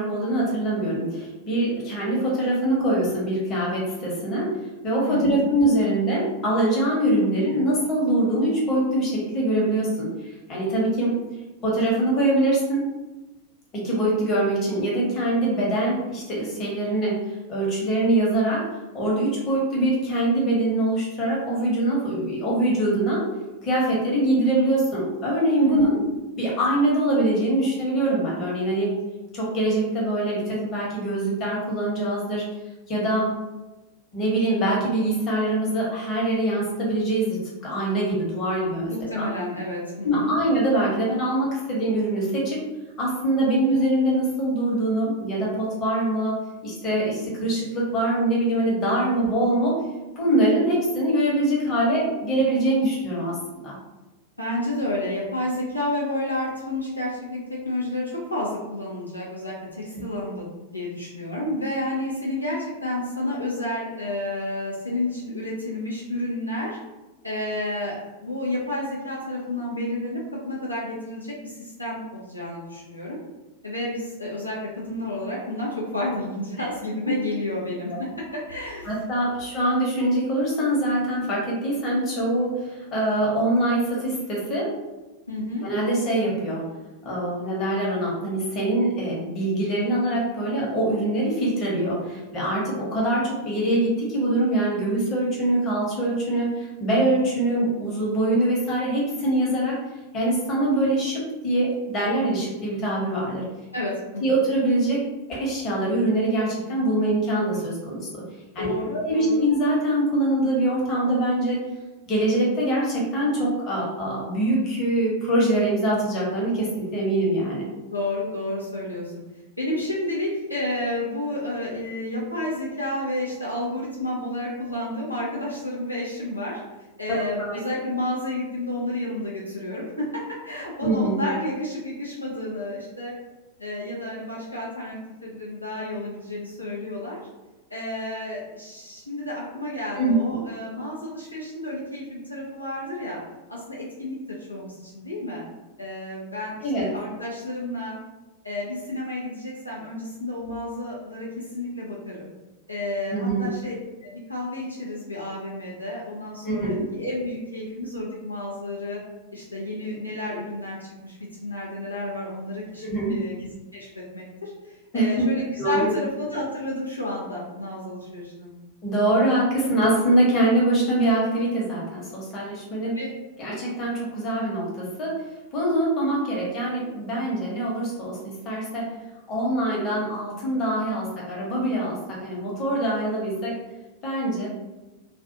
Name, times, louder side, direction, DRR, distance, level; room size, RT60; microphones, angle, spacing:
voice 1, 0.0-4.5 4.8-11.2 11.6-12.8 13.7-17.2 17.5-18.6 18.9-23.2 23.6-26.0 26.4-28.9 29.3-32.4 32.9-33.3 34.1-37.4 37.6-39.3 40.0-42.6 43.0-46.4 46.6-49.8 50.2-53.8 59.9-60.2 78.8-84.7 85.6-86.6 87.0-99.8 100.1-103.4 104.2-105.0 105.3-108.2 108.5-111.6 112.1-117.7 127.1-127.6 130.8-131.2 140.0-140.1 146.6-146.9 153.1-153.5 156.4-156.8 162.8-163.1 164.9-165.2 165.6-165.9 168.8-173.0 173.4-175.2 175.5-178.9 179.3-183.6 184.0-184.5, right 1 dB, 30° left, -5 dB, 1.0 m, -23 dB
voice 2, 5.0-5.4 25.6-26.0 38.9-40.3 54.4-60.5 60.7-66.8 67.2-73.2 73.6-77.9 78.3-78.9 85.3-85.7 103.7-104.2 108.6-109.4 117.9-119.1 119.6-126.6 127.0-133.1 133.6-137.2 137.7-143.2 143.5-145.4 145.8-147.9 148.4-152.3 152.7-153.7 154.0-159.0 159.3-160.8 161.0-164.5 164.9-168.5 172.8-173.1, left 1 dB, 85° left, -5 dB, 0.5 m, -31 dB
2.4 x 2.3 x 2.7 m, 1.1 s
figure-of-eight pair, 90°, 0 cm